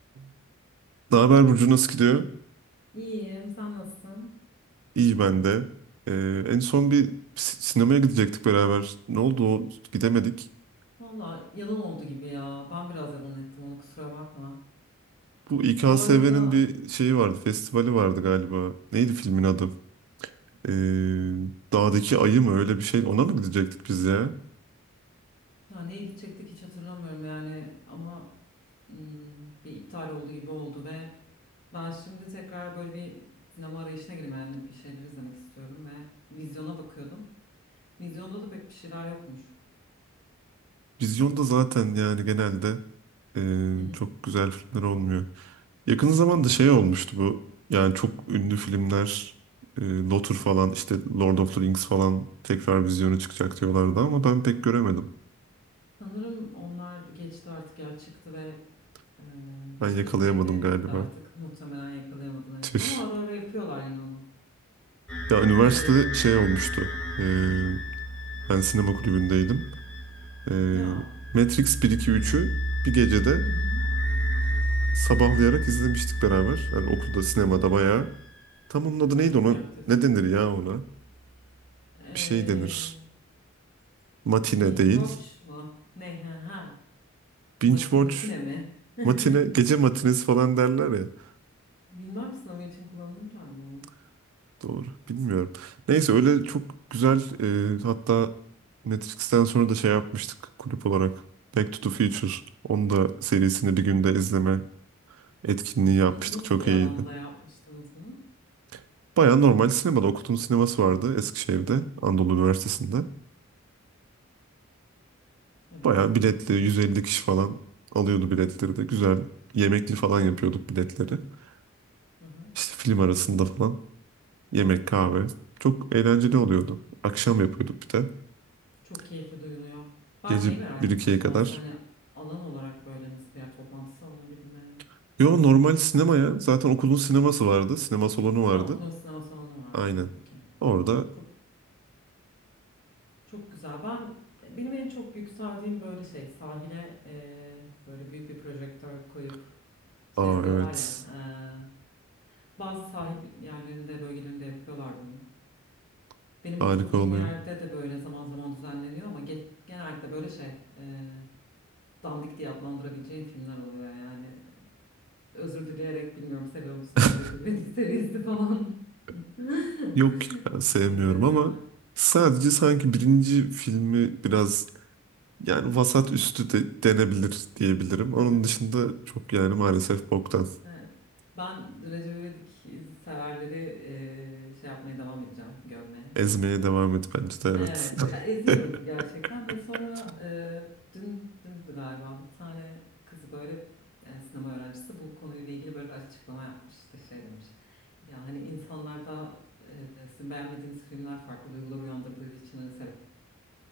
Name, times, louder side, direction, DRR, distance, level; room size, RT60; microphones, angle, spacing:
voice 1, 1.1-2.3 5.0-5.7 6.1-7.1 7.4-10.3 15.5-19.7 20.6-24.4 41.0-42.8 43.3-43.9 44.2-45.2 45.9-47.4 47.7-49.3 49.8-55.1 59.8-61.1 62.6-63.0 65.3-66.9 67.2-67.8 68.5-69.6 70.5-71.0 71.3-72.5 72.8-73.4 75.0-78.1 78.7-79.6 79.9-80.8 82.1-82.9 84.3-85.1 87.6-88.2 89.0-91.1 94.6-98.3 98.8-100.3 100.6-101.1 101.5-102.4 102.7-104.6 105.4-106.9 108.7-108.8 109.2-113.1 115.8-117.5 117.9-119.3 119.5-121.2 122.6-123.8 124.5-125.3 125.6-126.8 127.0-128.1 130.3-130.5 130.8-131.6 135.2-138.8 139.7-140.1 140.6-141.1 150.2-150.9 156.6-157.3 167.0-167.3 170.0-170.1 170.5-171.5 172.0-174.6 175.4-178.9 179.3-180.5 186.2-187.7 188.0-188.1 188.5-188.6, right 7 dB, 85° right, 14 dB, 0.3 m, -23 dB
voice 2, 2.9-4.3 11.0-14.6 15.8-16.5 18.2-18.4 25.7-28.3 28.9-31.1 31.7-33.2 33.6-37.2 38.0-39.4 43.8-44.0 56.0-58.6 59.2-61.0 61.3-64.2 65.6-65.9 67.3-67.6 70.7-71.1 73.4-73.8 79.1-80.0 81.9-83.1 84.6-85.7 85.9-86.7 87.7-88.7 89.0-89.4 91.9-93.9 106.0-108.2 115.7-116.0 120.2-120.5 122.2-122.5 126.3-126.5 128.8-129.9 130.2-130.8 131.2-131.8 132.1-134.8 138.5-140.4 143.3-144.1 144.4-149.5 150.2-151.7 152.6-155.2 156.4-159.4 159.7-161.3 162.0-164.4 165.3-168.7 169.1-170.4 170.7-171.6 178.1-178.4 180.6-180.9 181.3-186.7 187.5-192.8 193.1-193.6 194.0-202.9, left 1 dB, 40° left, -1 dB, 1.5 m, -38 dB
sound 1, 65.1-78.2, equal, 5° left, 0.6 m, -29 dB
5.1 x 3.6 x 5.4 m, 0.63 s
head